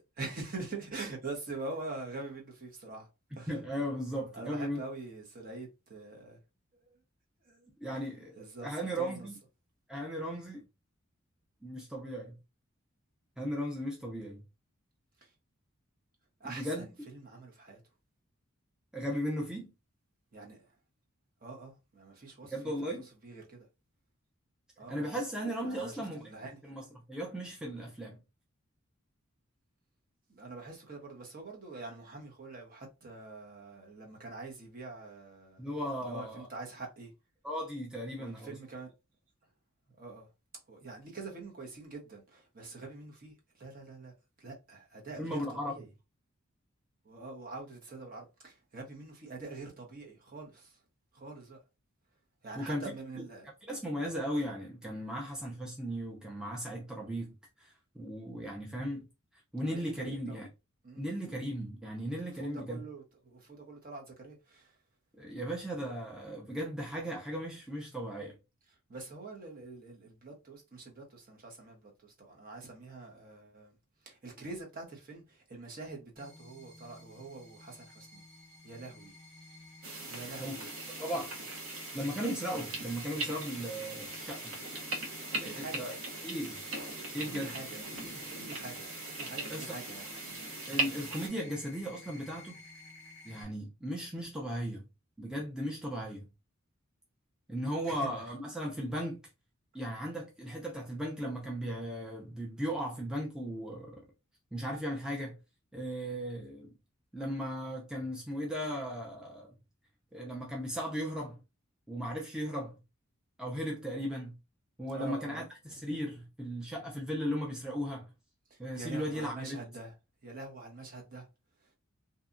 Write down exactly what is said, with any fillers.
بس يبقى هو غبي منه فيه بصراحة. ايوه بالظبط، انا غبي بحب من. قوي ثنائية آه، يعني هاني الزرزبطين رمزي، نصر. هاني رمزي مش طبيعي، هاني رمزي مش طبيعي احسن بجد. فيلم عمله في حياته. غبي منه فيه. يعني اه اه ما ما فيش وصف بجد ينفع والله. توصف بيه غير كده. انا اه اه بحس هاني رمزي انا اصلا شفت كل ممثل في حاجة. المسرحيات مش في الافلام. انا بحسه كده برضه، بس هو برضه يعني محامي خلع، وحتى لما كان عايز يبيع اللي آه، اللي هو الفيلم هو بتاع عايز حقي، راضي تقريبا او والفيلم اسمه. كمان اه اه هو يعني ليه كذا فيلم كويسين جدا. بس غبي منه فيه لا لا لا لا لا، اداء فيلم غير بالعربي. طبيعي. وآه، وعودة السادة بالعرب. غبي منه فيه اداء غير طبيعي خالص خالص بقى. يعني وكان حتى في من ال... كان في ناس مميزه قوي، يعني كان معاه حسن حسني وكان معاه سعيد طرابيك، ويعني فاهم، ونيلي اكيد كريم طبعا. يعني. مم. نيلي كريم يعني نيلي وفوق كريم ده بجد. كله وفوق ده كله طلعت زكريا. يا باشا ده بجد حاجه حاجه مش مش طبيعيه. بس هو ال- ال- ال- ال- البلوت تويست، مش البلوت تويست، انا مش عايز اسميها بلوت تويست طبعا، انا عايز اسميها آه، الكريزه بتاعت الفيلم. المشاهد بتاعته هو وطلع وهو وحسن حسني، يا لهوي يا لهوي. طبعا لما كانوا بيسرقوا لما كانوا بيسرقوا ال- الشقه. في إيه ده؟ حاجه ايه ايه في بجد. حاجه في حاجه في حاجه في بس حاجه. ال- الكوميديا الجسديه اصلا بتاعته يعني مش مش طبيعيه، بجد مش طبيعيه. ان هو مثلا في البنك، يعني عندك الحته بتاعت البنك لما كان بي بي- بيقع في البنك ومش عارف يعمل حاجه. إيه، لما كان اسمه ايه ده، لما كان بيساعده يهرب ومعرفش يهرب، او هرب تقريبا. اه ولما كان قاعد اه تحت السرير في الشقه في الفيلا اللي هم بيسرقوها، آه، يا سيب الواد لهوي على يلعب يا المشهد بنت. ده، يا لهوي على المشهد ده.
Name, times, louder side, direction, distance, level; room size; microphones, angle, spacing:
voice 1, 0.0-3.1 3.4-3.5 4.3-6.4 6.8-7.0 7.5-7.7 7.9-8.0 8.4-9.3 15.2-15.3 16.4-17.8 20.3-20.7 21.4-22.9 23.2-23.7 24.8-25.2 25.6-26.6 30.3-35.6 36.0-37.1 38.1-38.9 40.0-40.3 40.7-44.1 44.4-45.9 47.0-50.8 51.1-51.6 52.4-53.5 59.6-60.4 60.8-61.0 62.4-64.8 68.9-73.8 74.0-78.2 78.6-79.2 80.1-80.7 85.4-85.8 87.2-87.8 88.3-90.0 97.8-98.1 114.9-115.4 118.5-119.9 120.2-121.3, right 3 dB, 45° right, 0.8 m, -45 dB
voice 2, 3.5-4.8 7.8-9.4 9.9-10.6 11.6-12.4 13.4-14.4 16.4-16.9 18.9-19.7 22.5-23.1 24.9-26.3 26.6-28.2 35.6-36.5 37.4-38.6 45.2-45.7 52.6-52.8 53.7-57.3 57.6-59.0 59.5-60.5 61.0-62.8 65.2-68.4 80.4-80.5 81.0-81.3 81.9-84.5 85.4-86.0 86.2-86.6 87.1-87.5 89.5-89.8 90.7-92.6 93.2-94.9 95.2-96.3 97.5-99.2 99.7-104.0 104.5-105.4 105.7-106.7 107.1-109.5 110.1-111.4 111.9-112.8 113.4-114.3 114.8-118.1 118.6-119.6, equal, 5° right, 0.4 m, -37 dB
sound 1, 76.2-93.4, left 2 dB, 15° left, 1.0 m, -52 dB
sound 2, 79.8-91.3, right 2 dB, 75° right, 0.8 m, -39 dB
2.7 x 2.2 x 2.5 m
head